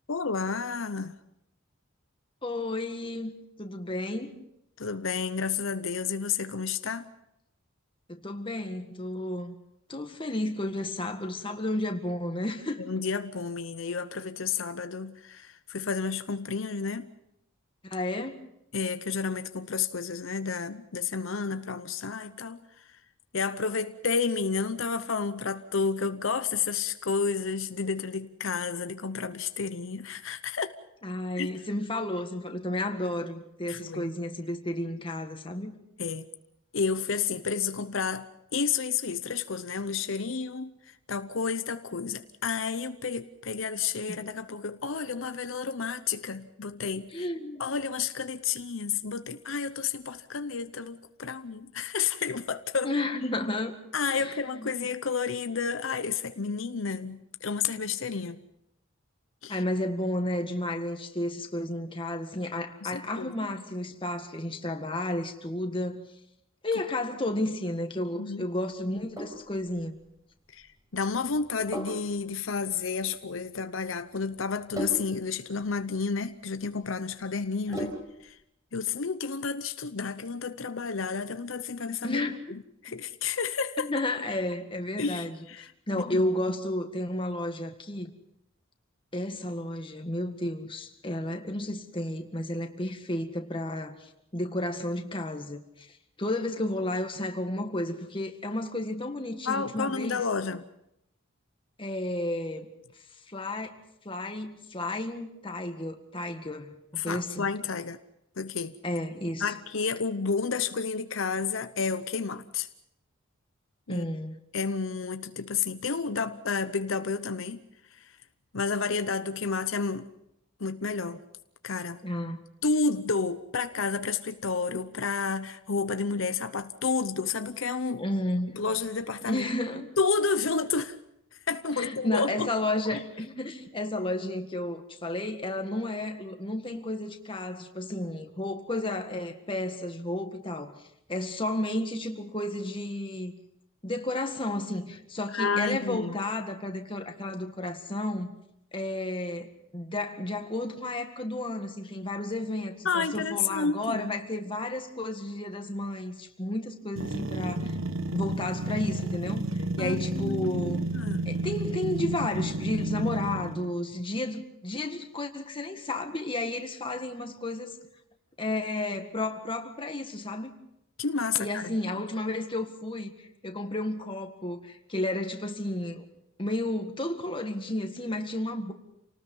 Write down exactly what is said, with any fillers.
Olá, Oi, tudo bem? tudo bem? Graças a Deus. E você, como está? Eu tô bem, tô, tô feliz que hoje é sábado. Sábado é um dia bom, né? É um dia bom, menina. Eu aproveitei o sábado, fui fazer umas comprinhas, né? Ah, é? É, que eu geralmente compro as coisas, né, da, da semana para almoçar e tal. E aproveitei, menina. Eu não tava falando pra tu que eu gosto dessas coisas de dentro de casa, de comprar besteirinha. Ai, você me falou, você me falou. Eu também adoro ter essas Foi. coisinhas assim, besteirinha em casa, sabe? Eu fui assim, preciso comprar isso, isso, isso, três coisas, né? Um lixeirinho, tal coisa, tal coisa. Aí eu peguei, peguei a lixeira, daqui a pouco eu, olha, uma velha aromática, botei. Olha, umas canetinhas, botei. Ah, eu tô sem porta-caneta, vou comprar um. Saí botando. Ah, eu quero uma coisinha colorida. Ai, isso é, menina, amo essas besteirinhas. Ai, mas é bom, né? Demais a gente ter essas coisas em casa, assim, a- Com a- certeza. arrumar assim, o espaço que a gente trabalha, estuda. E a casa toda em si, né? Que eu, eu Uhum. gosto muito dessas coisinhas. Dá uma vontade de, de fazer as coisas, de trabalhar. Quando eu tava tudo assim, eu deixei tudo arrumadinho, né? Que eu já tinha comprado uns caderninhos, né? Eu disse, menino, que vontade de estudar, que vontade de trabalhar, dá até vontade de sentar nessa mesa. É, é verdade. Não, eu gosto, tem uma loja aqui. Essa loja, meu Deus, ela, eu não sei se tem aí, mas ela é perfeita para decoração de casa. Toda vez que eu vou lá, eu saio com alguma coisa, porque é umas coisinhas tão bonitinhas. A Qual, qual última o nome da vez loja? é Fly, Fly, Flying Tiger, Tiger, uma coisa Fa- assim. Flying Tiger. Ok. É, isso. Aqui, o bom das coisinhas de casa é o Kmart. Hum. É muito, tipo assim, tem o da eh, Big W também, mas a variedade do Kmart é mu- muito melhor. Cara, Ah, tudo pra casa, pra escritório, pra roupa de mulher, sapato, tudo. Sabe o que é um hum. loja de departamento? Tudo junto. É muito Não, essa bom. loja, essa lojinha que eu te falei, ela não é, não tem coisa de casa, tipo assim, roupa, coisa, é, peças de roupa e tal. É somente tipo coisa de decoração, assim. Só que Ah, ela é entendi. voltada para aquela decoração é, da- de acordo com a época do ano, assim, tem vários eventos. Então, Ah, se eu for lá agora, interessante. vai ter várias coisas de Dia das Mães, tipo, muitas coisas assim para voltados para isso, entendeu? E aí, tipo, é, Ah, tem, tem de vários, tipo, dia dos namorados, dia, do, dia de coisa que você nem sabe, e aí eles fazem umas coisas é, pró próprio para isso, sabe? que massa, E cara. assim, a última vez que eu fui, eu comprei um copo que ele era tipo assim, meio todo coloridinho assim, mas tinha uma boca.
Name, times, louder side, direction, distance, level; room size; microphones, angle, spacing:
voice 1, 0.1-1.1 4.8-7.0 12.8-17.1 18.7-22.9 23.3-30.7 31.4-31.5 33.7-34.1 36.0-36.3 36.7-47.3 47.6-52.9 53.9-58.4 59.4-59.6 62.8-63.4 68.1-68.5 70.5-77.9 78.2-78.4 78.7-83.9 85.0-86.3 99.4-100.6 107.0-108.0 108.4-108.7 109.4-112.7 113.9-114.0 114.5-117.6 117.9-118.1 118.5-120.1 120.6-121.2 121.6-122.0 122.6-128.1 128.5-129.5 130.0-131.0 131.5-132.5 132.9-133.0 145.3-146.2 152.8-154.1 159.8-161.2 171.0-171.8, left 5 dB, 75° left, 0.8 m, -31 dB
voice 2, 2.4-3.3 3.6-4.4 8.1-9.5 9.9-12.9 17.8-18.3 31.0-35.7 44.1-44.2 47.1-47.6 52.8-53.7 54.1-54.9 59.5-66.0 66.6-70.0 82.0-82.6 82.9-83.0 83.8-85.4 85.9-88.1 89.1-95.9 96.2-100.2 101.8-102.7 103.3-103.8 104.1-107.5 108.8-109.5 113.9-114.4 122.0-122.4 128.0-128.6 129.2-129.9 131.8-140.8 141.1-143.3 143.8-148.3 148.7-157.8 158.1-160.8 161.3-167.7 168.4-170.5 171.4-176.0 176.4-178.7, left 1 dB, 25° left, 1.8 m, -32 dB
Sink (filling or washing), 68.9-78.3, right 1 dB, 20° right, 5.1 m, -40 dB
sound 1, 157.0-163.7, right 1 dB, 80° right, 1.2 m, -31 dB
28.5 x 19.0 x 5.5 m
head